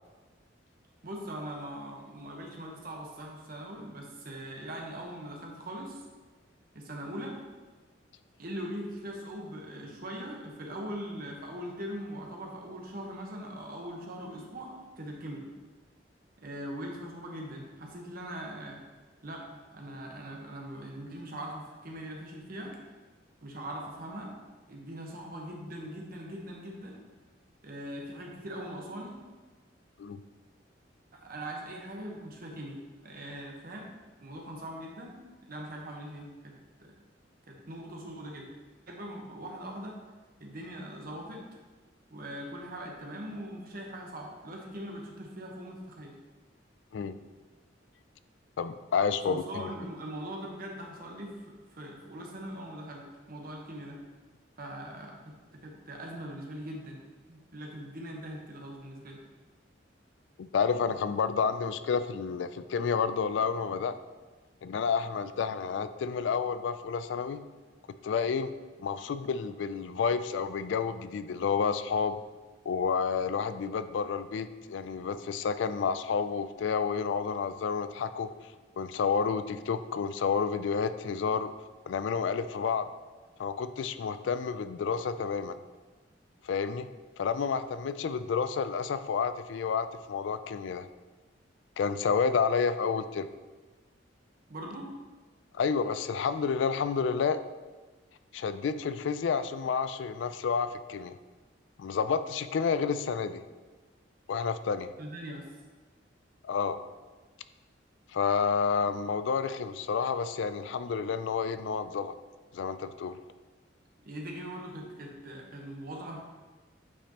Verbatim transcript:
بص انا ما ما قابلتش مواد صعبه الصراحه في الثانوي، بس آه، يعني اول ما دخلت خالص السنه اولى، ايه اللي واجهت فيها صعوبة آه، شويه في الاول، في اول ترم واعتبر في اول شهر مثلا او اول شهر واسبوع كانت الكيمياء. آه، واجهت فيها صعوبه جدا، حسيت ان انا آه، لا انا انا انا دي مش عارف الكيمياء اللي انا فاشل فيها، مش هعرف افهمها، الدنيا صعبه جدا جدا جدا جدا. آه، في حاجات كتير قوي ناقصاني، مم. انا عايز اي حاجه ما كنتش فيها كيمياء. آه، فاهم الموضوع كان صعب جدا، لا مش عارف اعمل ايه، كانت كانت نقطه سوداء كده. كده واحده واحده الدنيا ظبطت وكل حاجه بقت تمام ومفيش اي حاجه صعبه دلوقتي. الكيمياء بتشكر فيها فوق ما تتخيل. مم. طب عايش بس هو والله. الصراحه الموضوع ده بجد حصل لي في في في اولى ثانوي اول ما دخلت موضوع الكيمياء ده، فكانت ازمه بالنسبه لي جدا، لكن الدنيا انتهت كده خلاص بالنسبه لي. انت عارف انا كان برضه عندي مشكله في ال... في الكيمياء برضه والله اول ما بدات، ان انا اهملتها. يعني انا الترم الاول بقى في اولى ثانوي كنت بقى ايه مبسوط بال... بالفايبس او بالجو الجديد اللي هو بقى اصحاب، والواحد بيبات بره البيت، يعني بيبات في السكن مع اصحابه وبتاع، وايه نقعدوا نهزروا ونضحكوا ونصوروا تيك توك ونصوروا فيديوهات هزار ونعملوا مقالب في بعض. فما كنتش مهتم بالدراسه تماما، فاهمني؟ فلما ما اهتمتش بالدراسة للأسف وقعت في إيه؟ وقعت في موضوع الكيمياء ده، كان سواد عليا في أول ترم. برضو أيوة بس الحمد لله الحمد لله شديت في الفيزياء عشان ما أقعش نفسي وقع في الكيمياء. مظبطتش الكيمياء غير السنة دي وإحنا في تانية. الدنيا بس. اه فالموضوع رخم الصراحة، بس يعني الحمد لله إن هو إيه إن هو اتظبط زي ما أنت بتقول. هي دي كده برضه كانت كانت كان الوضع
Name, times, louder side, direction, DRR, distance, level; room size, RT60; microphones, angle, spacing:
voice 1, 1.0-6.0 6.7-7.4 8.4-15.5 16.4-18.8 19.2-22.8 23.4-24.3 24.7-27.0 27.6-29.2 31.1-33.9 34.2-36.5 36.8-36.9 37.5-38.5 38.9-40.0 40.4-41.4 42.1-46.2 49.2-54.0 54.6-57.0 57.3-59.2 94.5-94.9 105.0-105.5 114.0-116.2, right 1 dB, 50° right, 0 dB, 1.1 m, -41 dB
voice 2, 48.6-49.7 60.4-64.0 64.6-67.4 68.0-68.5 68.8-72.2 72.7-78.3 78.8-81.5 81.9-82.9 83.4-85.6 86.4-86.9 87.2-90.9 91.8-93.3 95.5-97.4 98.3-101.2 101.8-103.4 104.3-104.9 106.4-106.8 108.1-112.1 112.5-113.2, left 6 dB, 75° left, 12 dB, 0.3 m, -30 dB
8.5 x 5.1 x 2.9 m, 1.3 s
head